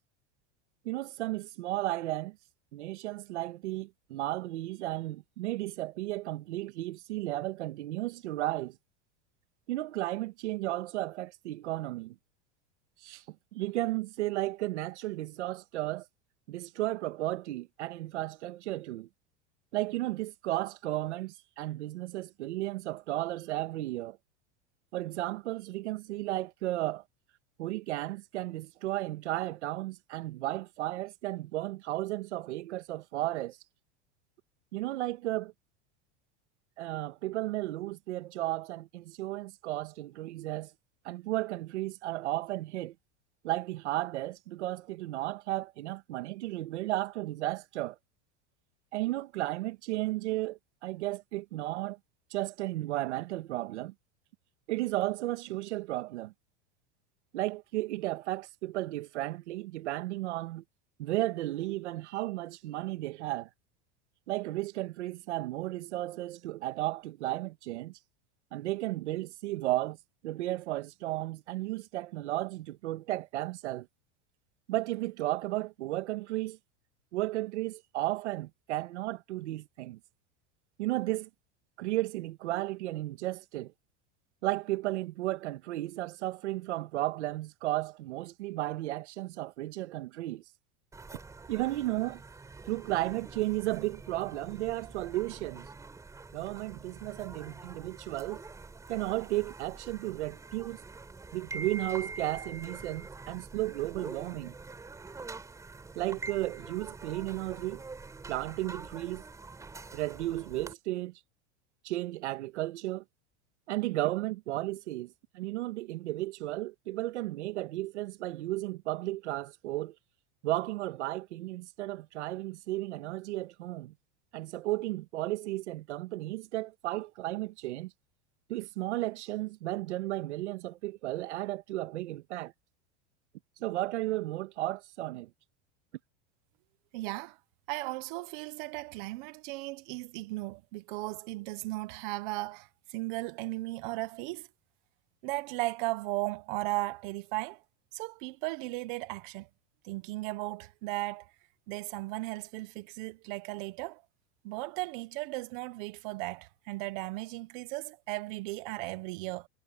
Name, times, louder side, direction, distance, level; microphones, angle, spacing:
voice 1, 0.8-2.4 2.7-8.8 9.7-12.2 13.0-16.0 16.5-19.1 19.7-24.2 24.9-27.0 27.6-33.6 34.7-35.5 36.8-40.7 41.0-42.9 43.4-48.0 48.9-52.0 52.3-53.9 54.7-56.3 57.3-60.6 61.0-63.5 64.3-67.9 68.5-70.0 70.2-73.9 74.7-76.6 77.1-80.0 80.8-81.3 81.8-83.7 84.4-90.4 91.5-92.2 92.6-95.7 96.3-98.4 98.9-100.8 101.3-104.5 105.9-107.8 108.3-109.2 109.9-111.1 111.8-113.0 113.7-119.9 120.4-123.9 124.3-127.9 128.5-132.5 133.6-135.3, right 17 dB, 85° right, 1.7 m, -34 dB
sound 1, 90.9-110.7, right 3 dB, 10° right, 4.7 m, -46 dB
voice 2, 136.9-137.4 137.7-144.5 145.2-147.6 147.9-149.5 149.8-151.3 151.7-154.0 154.4-159.5, right 22 dB, 45° right, 0.8 m, -36 dB
supercardioid pair, 165°, 34 cm